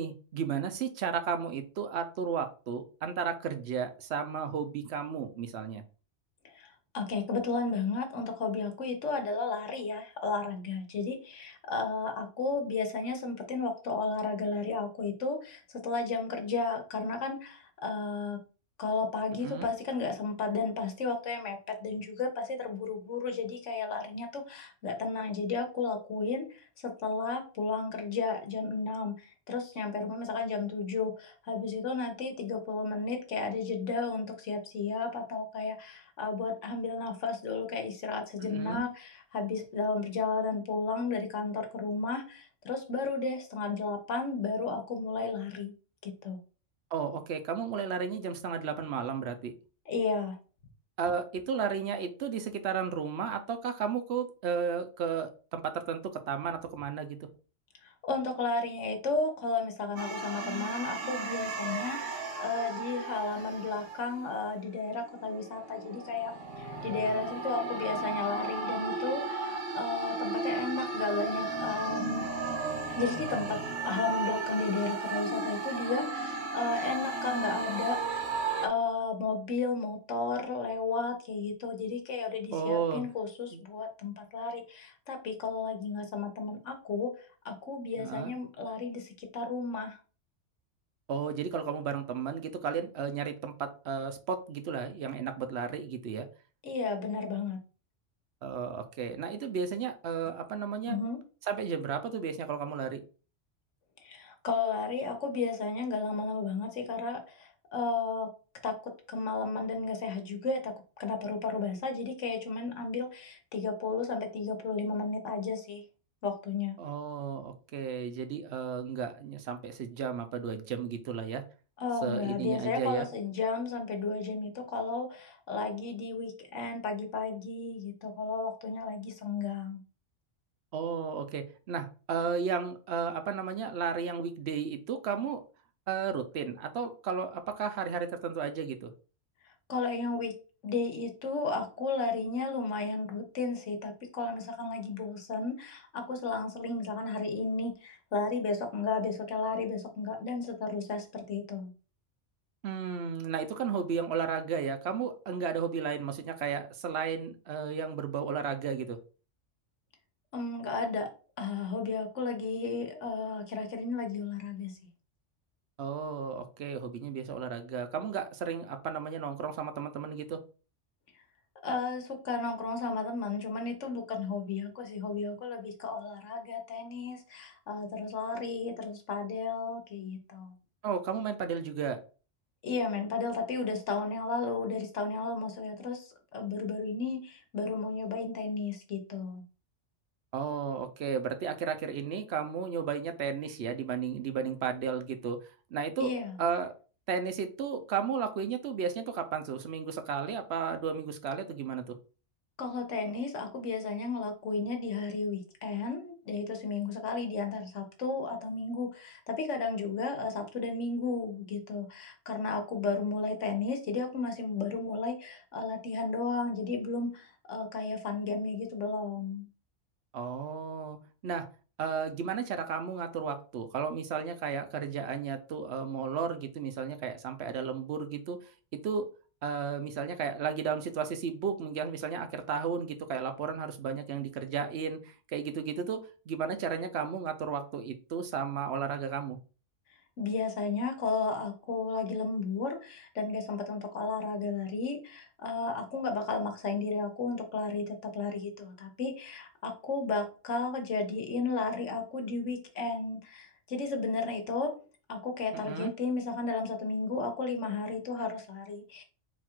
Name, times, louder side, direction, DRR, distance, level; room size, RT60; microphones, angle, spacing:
voice 1, 0.0-5.8 19.4-19.7 38.4-38.8 46.9-49.5 51.0-57.2 82.5-83.0 83.5-83.6 88.0-88.3 91.1-96.3 98.4-101.0 101.5-103.1 116.8-121.4 122.0-123.1 130.7-135.4 135.9-138.9 152.6-159.0 165.8-170.4 180.8-182.0 190.3-195.4 195.7-196.1 196.4-196.7 197.1-201.9 220.1-221.0 221.2-221.5 221.8-228.4 228.8-229.1 229.4-235.0 235.3-236.0 236.3-239.4 255.5-255.9, right 7 dB, 65° right, 8 dB, 0.9 m, -33 dB
voice 2, 6.4-18.4 18.8-45.7 46.0-46.4 49.9-50.4 57.8-72.3 73.0-73.6 73.8-78.2 78.6-87.1 87.4-90.0 96.6-97.6 100.9-101.2 104.0-108.3 108.6-115.8 116.2-116.8 121.8-129.8 139.7-140.3 140.6-151.7 160.3-161.1 161.4-164.7 171.6-180.5 182.6-189.4 196.0-196.4 202.6-219.5 240.2-254.7 255.1-259.0, left 4 dB, 80° left, 5 dB, 1.2 m, -33 dB
sound 1, 60.0-64.3 64.9-78.7, right 4 dB, 90° right, 1.2 m, -35 dB
4.1 x 2.4 x 4.4 m, 0.36 s
omnidirectional pair, 1.2 m